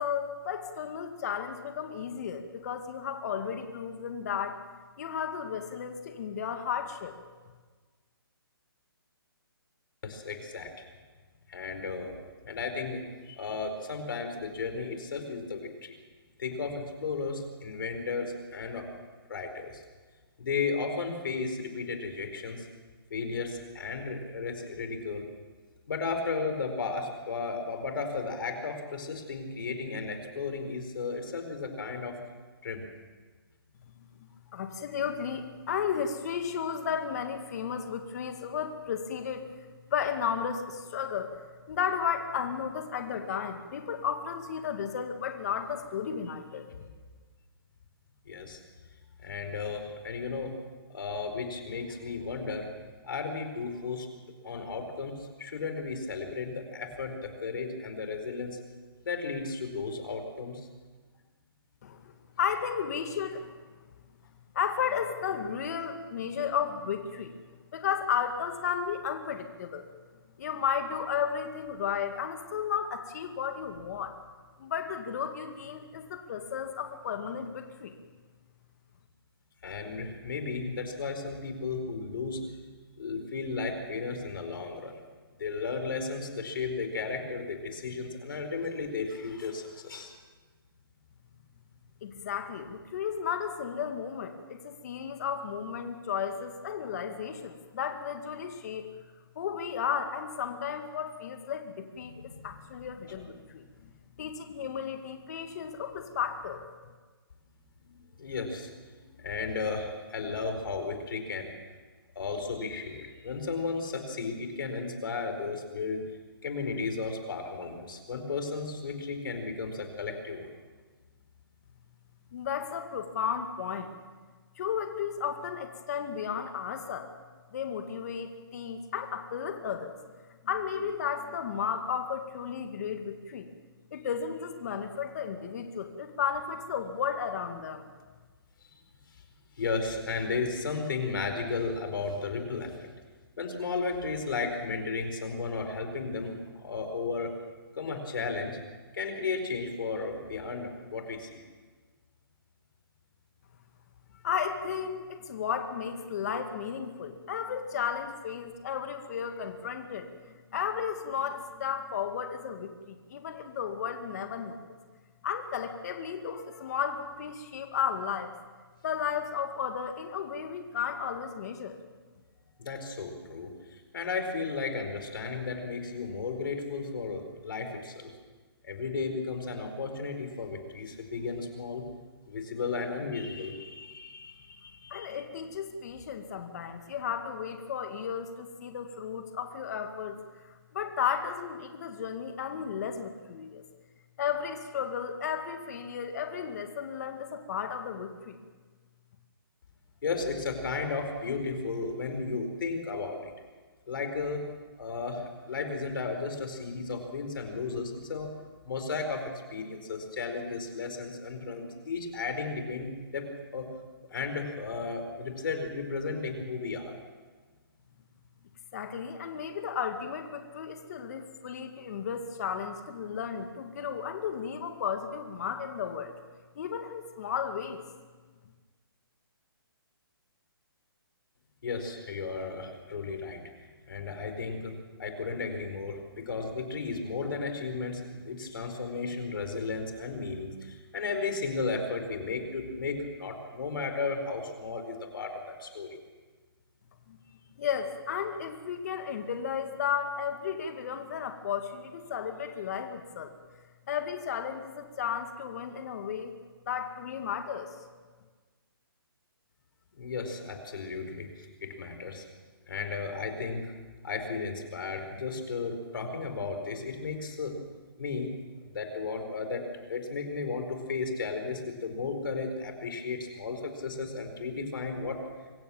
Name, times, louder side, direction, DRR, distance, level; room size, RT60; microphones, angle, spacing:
voice 1, 0.0-4.6 5.0-7.2 34.5-39.6 39.9-41.4 41.7-46.7 61.8-62.1 62.4-63.5 64.5-67.3 67.7-69.8 70.4-74.1 74.6-77.9 92.0-98.9 99.4-103.6 104.2-106.6 122.3-123.9 124.6-127.1 127.5-130.0 130.4-133.5 133.9-137.9 154.2-164.8 165.2-168.3 168.8-171.8 184.9-193.6 194.2-198.4 218.7-226.1 226.6-227.8 247.1-247.2 247.6-253.3 253.9-256.3 256.7-257.7, left 7 dB, 45° left, 6 dB, 2.2 m, -33 dB
voice 2, 10.0-10.7 11.5-12.1 12.4-15.9 16.4-18.9 19.3-19.8 20.4-22.7 23.1-25.3 25.9-32.2 32.6-32.8 48.3-48.6 49.2-50.5 50.9-52.7 53.0-54.1 54.4-58.6 59.0-60.7 79.6-82.4 83.0-85.0 85.4-90.1 102.0-102.4 107.9-108.7 109.2-111.5 112.1-116.0 116.4-120.5 139.6-142.9 143.4-146.4 146.6-147.3 147.8-148.6 148.9-151.4 172.6-178.1 178.6-181.8 182.3-185.2 200.0-203.3 203.9-204.4 204.8-208.3 208.6-213.3 213.5-213.7 214.1-216.9 231.6-233.4 233.9-234.7 235.0-246.0 259.9-262.2 262.7-263.7 264.0-267.6 268.0-268.3 268.6-269.6 269.9-275.2, left 4 dB, 60° left, 6 dB, 4.6 m, -34 dB
25.0 x 15.5 x 7.3 m, 1.4 s
hypercardioid pair, 160°, 13 cm